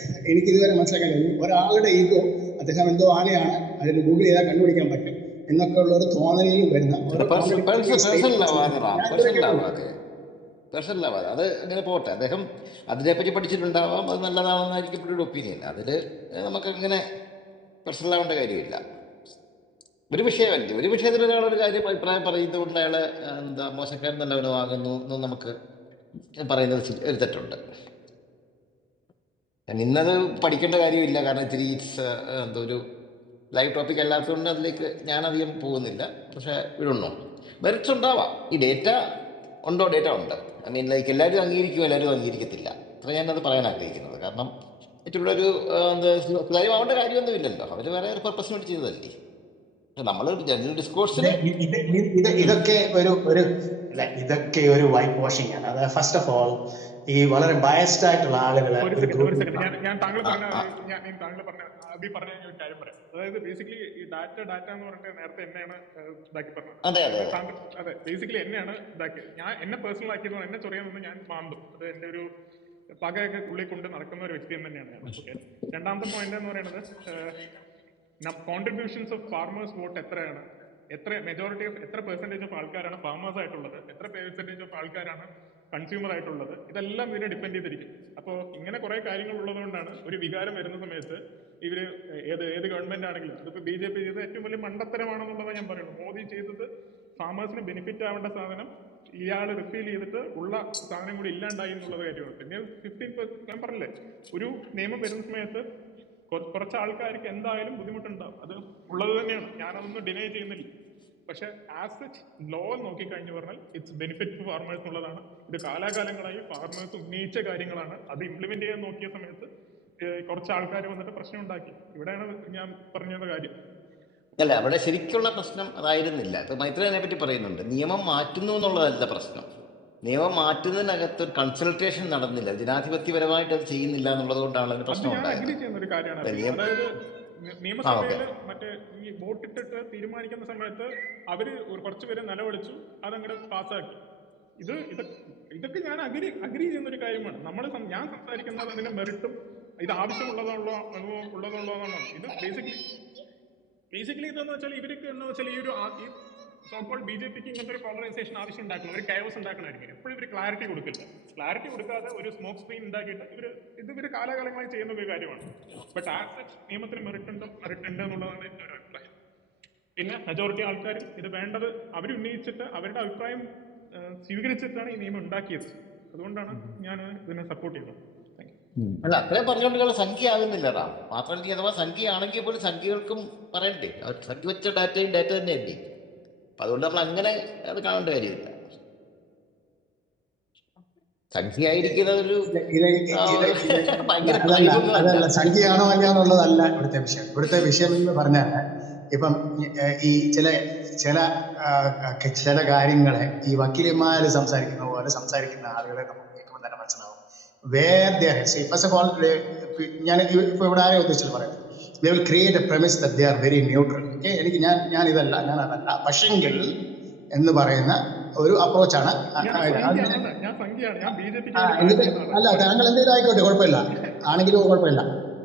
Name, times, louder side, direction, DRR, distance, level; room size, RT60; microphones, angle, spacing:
voice 1, 0.0-2.3 2.6-5.0 5.5-8.2 8.5-9.6 51.2-53.5 53.9-59.4 191.8-192.0 192.5-193.8 194.2-198.7 199.1-200.7 201.0-206.1 207.0-207.1 207.6-209.4 209.8-211.5 211.8-216.7 217.3-218.1 218.3-220.2 221.5-223.9 224.2-225.0, right 3 dB, 15° right, 6 dB, 0.7 m, -20 dB
voice 2, 7.1-9.9 10.7-16.1 16.3-17.1 17.9-18.8 19.3-19.4 20.1-25.6 26.3-27.9 29.7-32.9 33.5-37.2 37.4-39.2 39.6-42.8 43.0-44.5 45.1-49.1 50.0-51.4 52.4-52.6 60.2-60.6 66.8-67.3 75.0-75.2 75.6-75.7 76.0-76.2 77.1-77.5 116.7-116.8 124.4-129.4 130.0-135.4 136.2-136.5 137.8-138.0 157.5-157.6 165.7-165.8 178.8-185.8 186.6-188.4 191.3-192.5 193.1-195.7 197.4-197.7, left 4 dB, 25° left, 10 dB, 0.4 m, -25 dB
voice 3, 58.8-66.7 67.0-72.3 73.0-75.3 75.7-77.4 78.2-80.5 80.9-85.3 85.7-87.8 88.3-91.2 91.6-96.7 97.2-98.7 99.1-103.9 104.3-105.6 106.3-110.6 111.3-115.2 115.5-119.5 120.0-121.6 121.9-123.5 124.4-124.6 134.9-143.8 144.6-145.2 145.5-149.3 149.8-153.2 153.9-161.0 161.4-165.4 165.9-169.1 170.0-173.5 173.9-175.7 176.1-177.9 178.4-178.5 219.4-222.7 223.9-224.5, right 8 dB, 55° right, 11 dB, 0.7 m, -34 dB
27.0 x 10.5 x 2.8 m, 2.4 s
cardioid pair, 180°, 20 cm